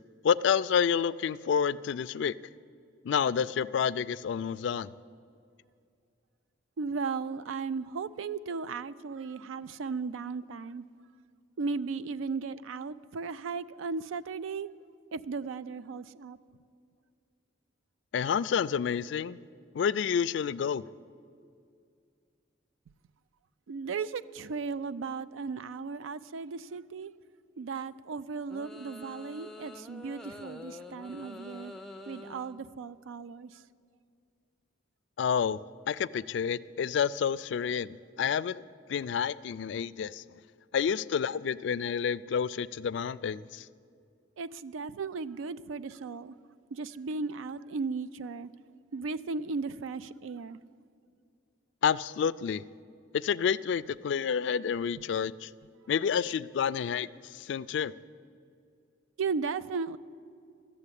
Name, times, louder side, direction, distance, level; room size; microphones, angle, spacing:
voice 1, 0.2-2.3 3.0-4.9 18.1-19.4 19.7-20.8 35.2-35.6 35.9-38.6 38.9-40.2 40.7-43.7 51.8-52.6 53.1-55.5 55.9-57.9, left 7 dB, 65° left, 0.3 m, -29 dB
voice 2, 6.8-10.8 11.6-14.7 15.1-16.4 23.7-27.1 27.6-31.7 32.1-33.6 44.4-46.4 46.7-48.5 48.9-50.6 59.2-60.0, right 4 dB, 85° right, 0.4 m, -36 dB
sound 1, 28.5-32.7, left 2 dB, 5° left, 0.4 m, -46 dB
13.5 x 7.2 x 9.9 m
head